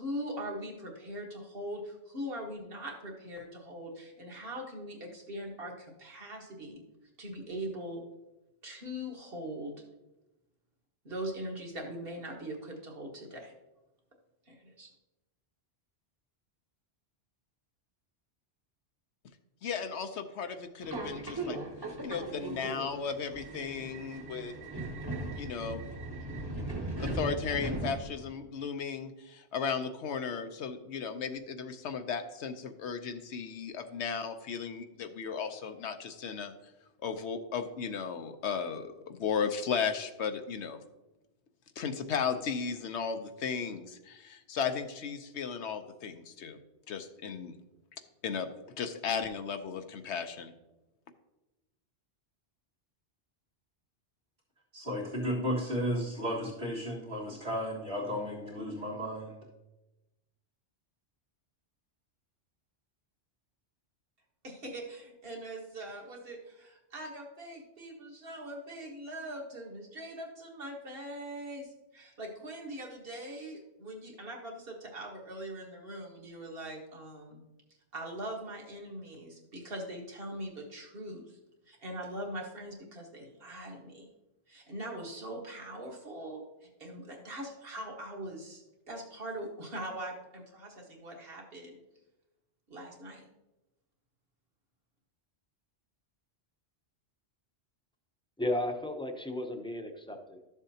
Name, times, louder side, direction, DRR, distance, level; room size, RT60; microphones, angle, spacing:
voice 1, 0.0-6.8 7.2-8.0 8.6-9.8 11.0-13.5 14.5-14.9 64.4-77.4 77.9-81.4 81.7-84.1 84.5-91.8 92.7-93.2, right 1 dB, 60° right, 0 dB, 1.7 m, -41 dB
voice 2, 19.6-21.6 22.0-24.5 25.3-25.9 27.0-36.5 37.0-40.8 41.8-46.6 46.9-47.5 48.2-48.5 48.8-50.5, left 6 dB, 80° left, 8 dB, 1.0 m, -35 dB
Subway metro underground, 20.8-28.4, right 2 dB, 25° right, 0.9 m, -38 dB
voice 3, 54.7-59.4, equal, 90° right, -10 dB, 2.4 m, -34 dB
voice 4, 98.4-100.4, left 1 dB, 5° left, 4 dB, 0.7 m, -34 dB
12.5 x 7.1 x 2.8 m, 1.0 s
omnidirectional pair, 1.1 m